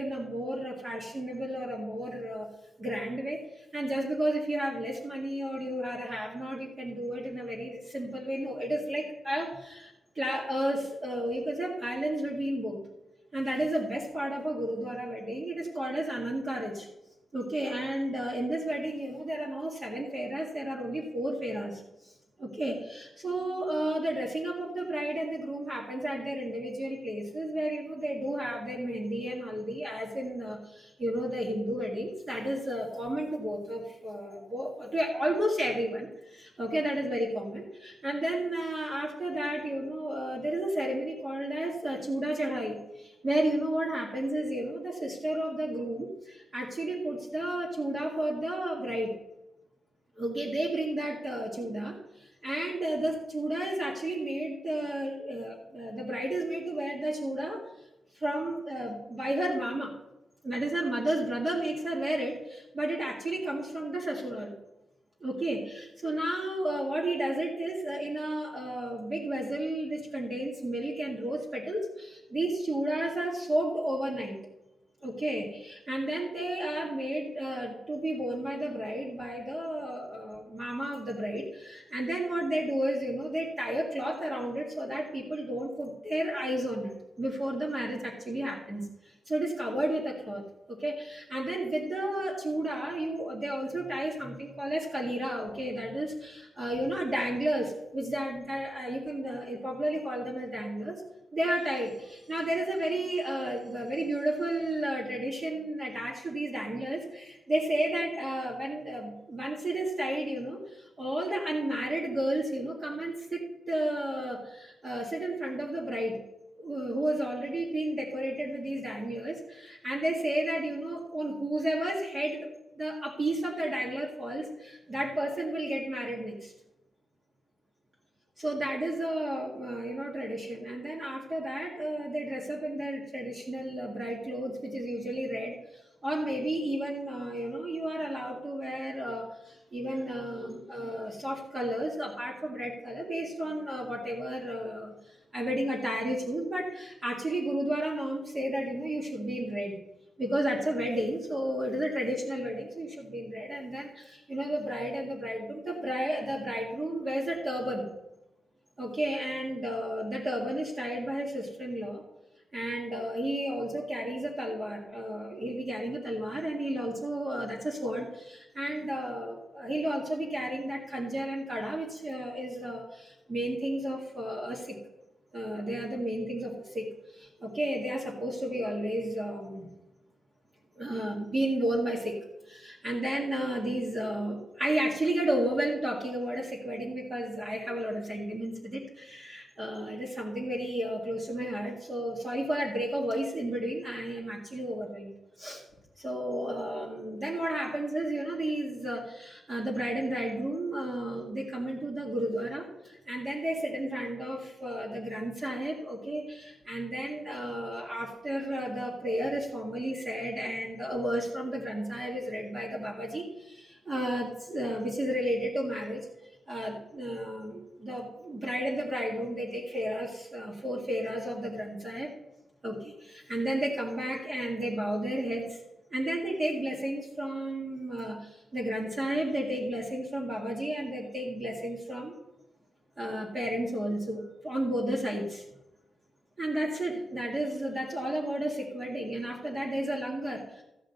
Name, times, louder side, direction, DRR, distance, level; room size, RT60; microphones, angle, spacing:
voice 1, 0.0-2.5 2.8-12.8 13.3-16.9 17.3-49.2 50.2-57.6 58.1-60.0 60.4-64.5 65.2-74.4 75.0-101.0 101.3-116.2 116.6-122.5 122.8-126.5 128.4-149.8 150.2-157.9 158.8-162.0 162.5-174.8 175.3-179.7 180.8-182.2 182.5-195.1 195.4-195.6 196.0-216.1 216.5-222.1 222.6-225.6 225.9-232.2 233.0-235.4 236.4-240.6, right 1 dB, 30° right, -2 dB, 1.9 m, -32 dB
14.0 x 5.1 x 7.9 m, 0.94 s
wide cardioid pair, 130°, 0 cm